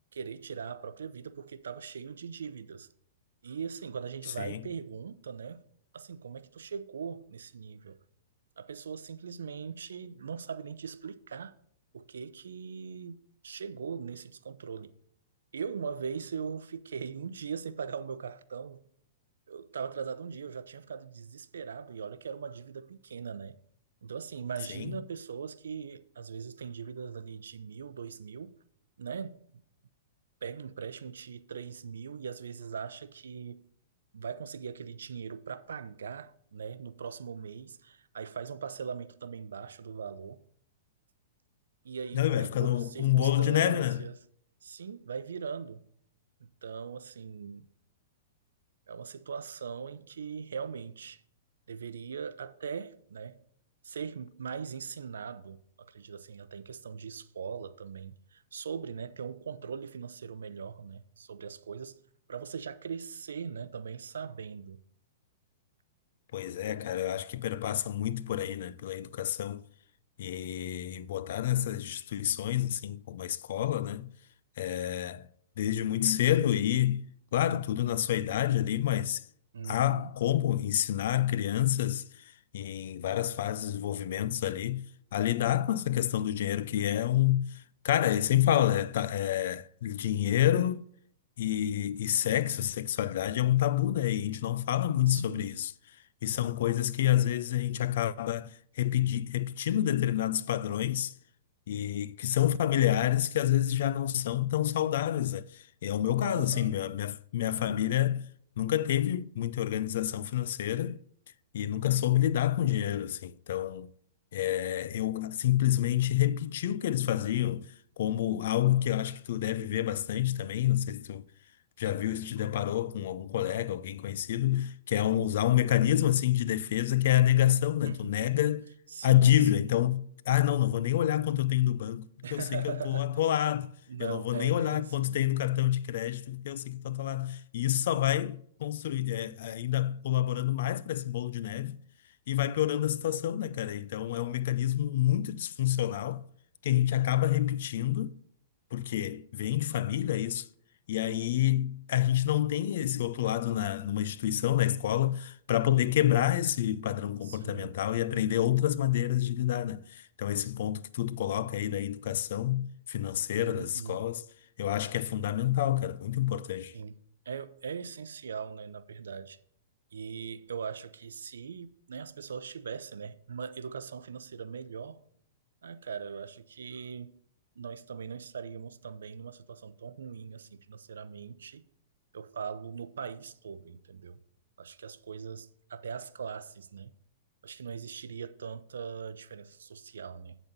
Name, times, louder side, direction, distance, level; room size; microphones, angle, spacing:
voice 1, 0.1-2.9 3.4-5.6 5.9-8.0 8.6-11.5 11.9-13.2 13.4-14.9 15.5-18.8 19.5-23.6 24.0-28.5 29.0-29.4 30.4-33.7 34.1-40.4 41.8-44.2 44.6-45.8 46.4-47.7 48.9-51.2 51.7-53.4 53.8-62.0 62.3-64.8 79.5-80.1 95.1-95.5 106.2-106.8 127.8-128.1 128.9-129.7 132.2-133.1 133.9-135.2 157.2-157.7 163.4-164.1 166.7-167.0 167.3-169.4 169.9-175.0 175.6-177.2 177.6-181.6 182.1-184.2 184.6-186.9 187.4-190.4, right 6 dB, 85° right, 0.5 m, -40 dB
voice 2, 42.1-44.0 66.3-69.6 70.2-74.1 74.6-75.3 75.6-77.0 77.3-79.2 79.7-82.2 82.5-84.8 85.1-90.8 91.4-95.7 96.2-101.1 101.7-108.2 108.6-111.0 111.5-113.9 114.3-121.2 121.8-128.6 129.0-133.7 134.0-141.8 142.3-146.2 146.6-148.2 148.7-150.5 150.9-164.2 164.6-166.7, left 12 dB, 65° left, 0.4 m, -28 dB
8.7 x 4.0 x 6.6 m
hypercardioid pair, 130°, 0 cm